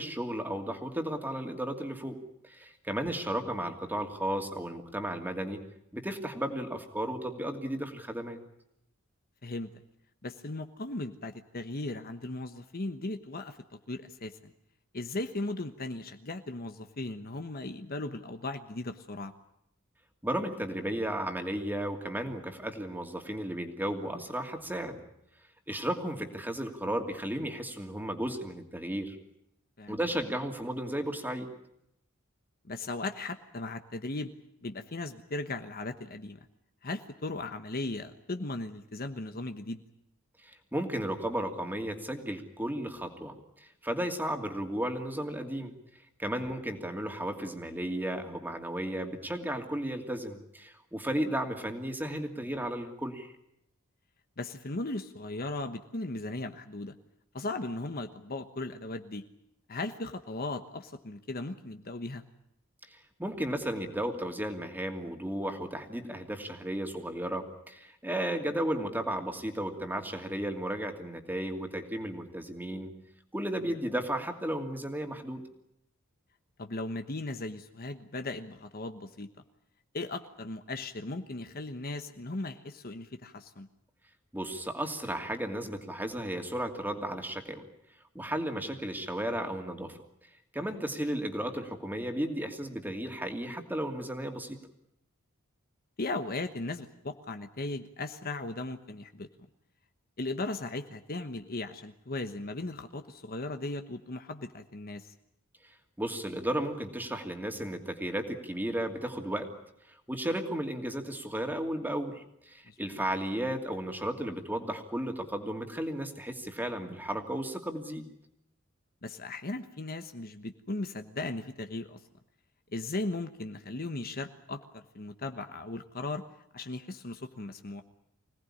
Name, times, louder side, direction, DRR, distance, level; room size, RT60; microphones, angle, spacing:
voice 1, 0.0-5.6 5.9-8.4 20.2-25.0 25.7-29.2 29.9-31.5 40.4-45.7 46.2-53.3 62.9-72.9 73.3-75.4 84.3-87.6 88.1-90.0 90.5-94.6 106.0-109.5 109.9-118.0, right 1 dB, 10° right, 5 dB, 2.7 m, -34 dB
voice 2, 10.2-14.5 14.9-19.3 26.8-27.0 29.8-30.0 32.6-34.3 34.6-36.4 36.8-39.8 46.3-46.4 52.4-52.5 54.4-56.9 57.3-59.2 59.7-62.2 73.6-73.7 76.6-79.3 79.9-83.7 90.6-90.8 96.0-99.3 100.2-105.1 112.7-113.0 119.0-122.0 122.7-126.2 126.5-127.8, left 2 dB, 45° left, 8 dB, 1.2 m, -37 dB
25.5 x 18.0 x 10.0 m, 0.77 s
head